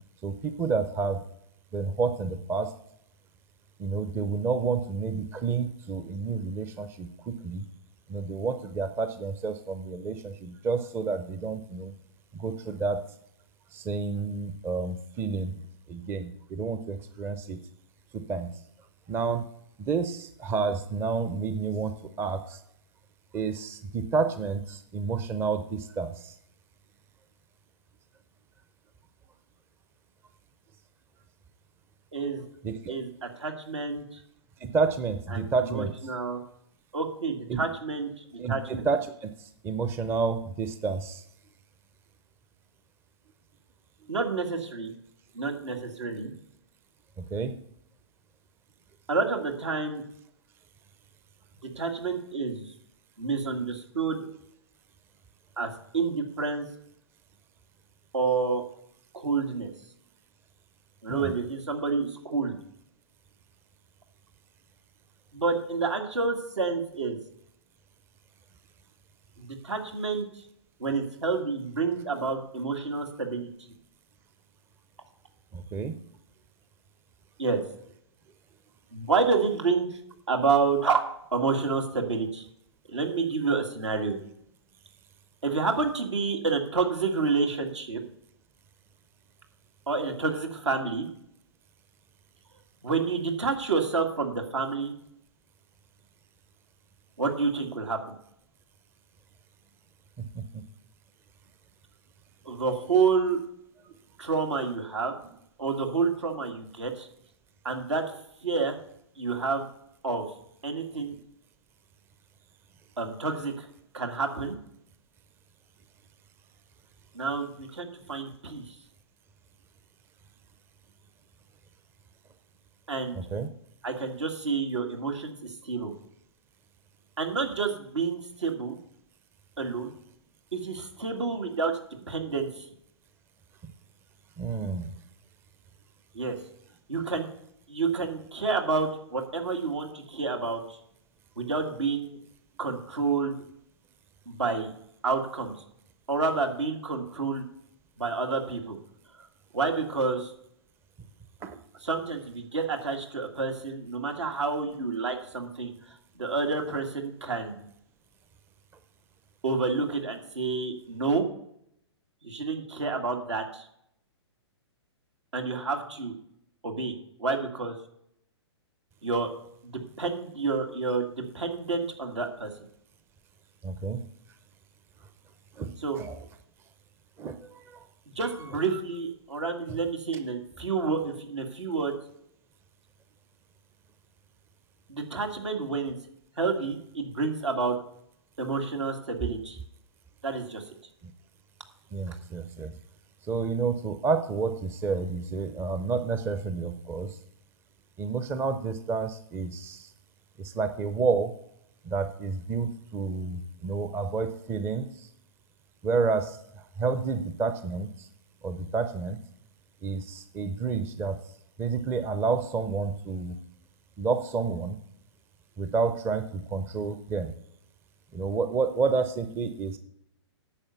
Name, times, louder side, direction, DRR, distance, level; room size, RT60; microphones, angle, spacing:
voice 1, 0.2-1.2 1.7-2.7 3.8-7.6 8.1-11.9 12.3-13.0 13.7-15.6 15.9-17.6 18.1-18.6 19.1-19.5 19.8-22.6 23.3-26.4 32.6-32.9 34.6-35.9 37.5-37.6 38.4-41.2 47.2-47.6 61.1-61.3 75.5-76.0 100.2-100.6 103.8-103.9 123.1-123.5 134.4-134.9 151.4-151.6 173.6-174.0 175.5-176.2 177.2-177.8 178.7-178.8 179.7-179.8 191.9-192.7 193.2-197.2 198.0-199.9 200.4-201.3 201.8-205.1 205.8-208.1 208.4-209.2 209.8-211.2 211.6-213.4 214.0-214.8 215.6-217.3 218.1-219.8, right 4 dB, 15° right, 9 dB, 0.6 m, -30 dB
voice 2, 32.1-32.4 32.9-34.2 35.3-36.4 36.9-38.9 44.1-44.9 45.3-46.3 49.1-50.0 51.8-52.7 53.2-54.3 55.6-56.7 58.1-58.6 59.1-59.7 61.0-62.6 65.3-67.2 69.4-70.3 70.8-73.5 77.4-77.6 78.9-80.0 80.3-81.0 81.3-82.5 82.9-84.2 85.4-88.0 89.9-91.1 92.8-94.9 97.2-98.1 102.4-103.4 104.2-105.2 105.6-107.1 107.6-108.8 109.2-109.7 110.0-110.2 110.6-111.2 113.0-113.7 113.9-114.6 117.1-118.8 122.9-123.2 123.8-125.9 127.2-128.8 129.6-129.9 130.5-131.7 132.1-132.7 136.1-136.4 136.9-137.3 137.7-140.8 141.4-142.2 142.6-143.4 144.3-144.7 145.0-145.5 146.1-147.4 148.0-148.8 149.5-150.3 151.8-157.7 159.4-161.3 162.2-163.7 165.3-166.1 166.6-166.9 167.2-167.7 169.0-169.3 169.6-171.1 171.3-172.5 175.8-176.0 178.2-181.9 184.9-186.0 186.4-187.8 188.4-189.6 190.2-190.6 192.1-192.2, right 4 dB, 75° right, 3 dB, 2.0 m, -29 dB
9.8 x 6.7 x 6.9 m, 0.73 s
figure-of-eight pair, 120°, 15 cm